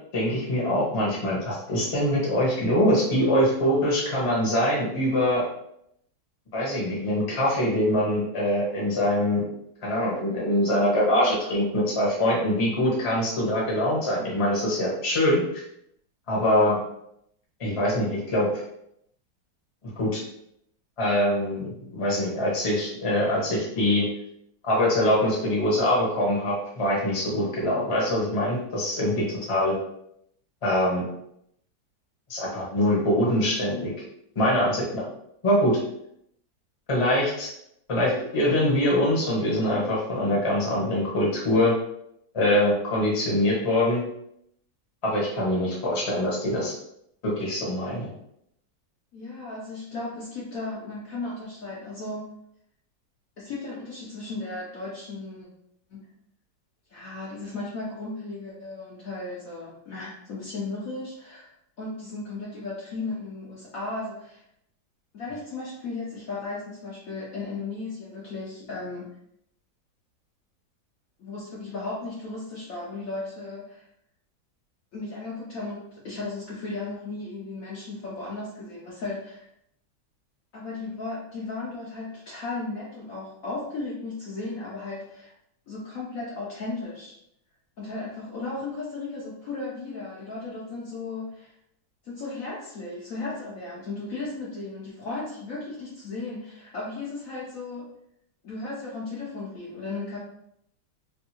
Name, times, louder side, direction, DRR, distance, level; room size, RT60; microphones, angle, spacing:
voice 1, 0.1-5.4 6.5-9.4 9.8-15.6 16.3-16.8 17.6-18.5 20.0-20.2 21.0-24.1 24.6-29.7 30.6-31.1 32.3-33.9 34.3-35.0 35.4-35.8 36.9-37.5 37.9-41.7 42.3-44.0 45.0-46.7 47.2-48.1, left 1 dB, 25° left, -5 dB, 0.8 m, -23 dB
voice 2, 49.1-52.3 53.4-55.5 55.9-56.1 56.9-61.5 61.8-64.4 65.1-69.1 71.2-73.8 74.9-79.5 80.5-85.3 85.7-87.1 87.8-91.5 92.0-97.9 98.4-100.2, left 3 dB, 60° left, -6 dB, 1.0 m, -35 dB
3.5 x 2.5 x 2.9 m, 0.75 s
omnidirectional pair, 2.0 m